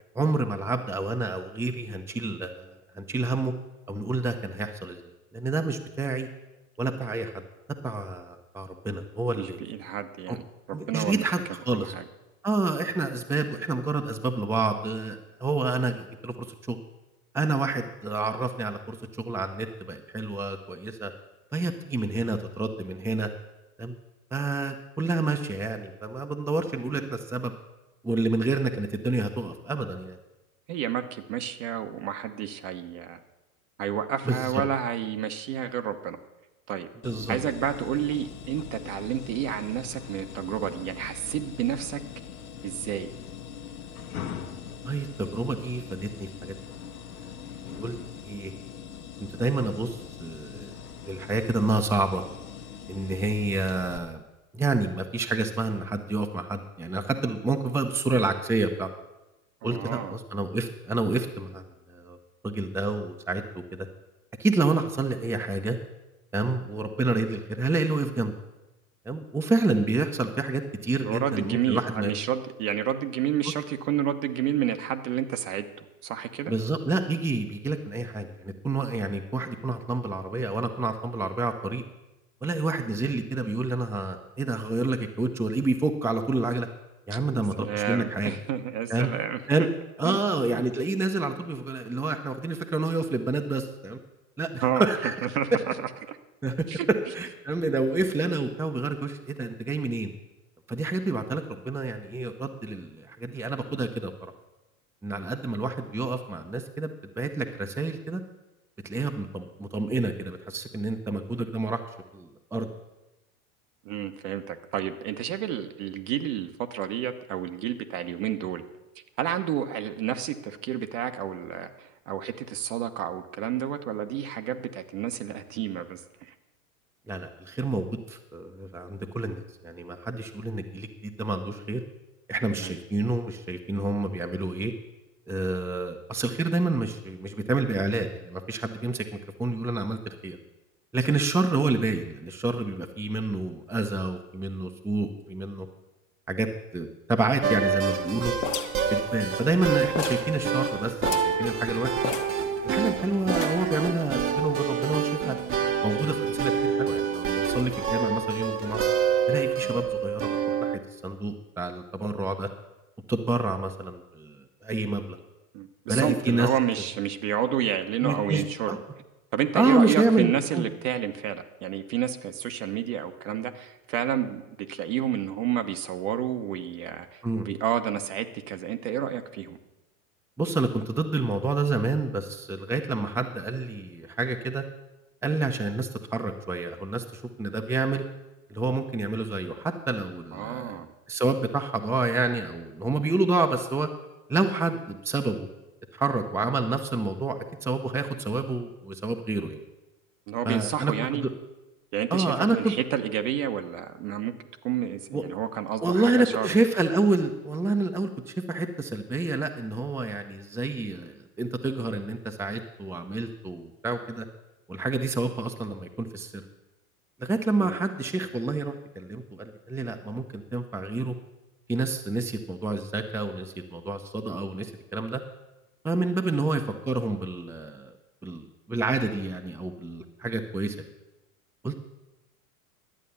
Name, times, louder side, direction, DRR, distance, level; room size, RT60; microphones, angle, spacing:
voice 1, 0.1-3.5 3.9-5.0 5.3-6.3 6.8-7.4 7.8-9.6 10.3-10.4 10.7-11.9 12.4-16.8 17.3-21.1 21.5-23.3 23.8-24.0 24.3-27.5 28.0-30.2 34.2-34.6 37.0-37.4 44.8-46.5 47.6-48.0 48.2-48.5 49.2-50.8 51.0-52.2 52.9-54.2 54.5-58.9 59.6-62.2 62.4-63.4 64.4-65.8 66.3-68.3 69.1-72.1 76.5-81.8 82.4-86.7 87.1-88.3 88.9-89.1 89.5-89.7 90.0-94.0 94.4-95.1 96.4-96.7 97.1-100.1 100.7-104.3 105.0-106.9 107.2-108.2 108.8-111.8 112.1-112.7 127.1-131.8 132.3-134.7 135.3-139.1 139.4-140.4 140.9-145.7 146.3-146.5 146.7-148.3 148.9-152.1 152.6-155.4 155.8-158.8 159.3-162.5 163.1-165.2 165.9-166.5 168.0-168.8 169.5-170.7 177.2-177.5 180.4-184.6 185.2-188.0 188.5-190.8 191.1-193.9 194.3-195.5 195.9-199.6 200.4-201.2 202.1-202.7 205.1-205.2 205.8-214.3 214.7-216.4 217.2-221.1 221.7-225.2 225.8-227.9 228.2-230.9 231.6-231.8, right 3 dB, 5° right, 6 dB, 0.7 m, -28 dB
voice 2, 9.4-11.2 11.7-12.0 26.9-27.1 30.7-33.2 33.8-36.2 36.7-36.9 37.3-42.0 42.6-43.1 59.6-60.2 71.0-76.5 87.1-87.2 87.6-89.7 90.0-90.2 90.5-90.6 94.6-94.8 95.2-95.5 96.1-96.2 96.7-96.9 113.8-118.6 119.2-126.3 132.6-132.8 152.7-152.8 165.5-168.8 169.3-179.6 190.3-190.9 200.3-201.2 201.9-204.3 204.6-206.5 217.6-217.8, right 11 dB, 55° right, 9 dB, 1.1 m, -30 dB
Fridge Compactor, 37.0-54.0, left 8 dB, 80° left, 1.2 m, -41 dB
sound 1, 147.4-160.8, right 7 dB, 30° right, 0.9 m, -27 dB
sound 2, 148.4-149.6 150.0-150.3 150.6-150.7 151.0-151.4 152.0-152.9 153.3-153.8, left 9 dB, 40° left, 1.2 m, -32 dB
11.5 x 8.3 x 6.9 m, 1.0 s
hypercardioid pair, 100°, 43 cm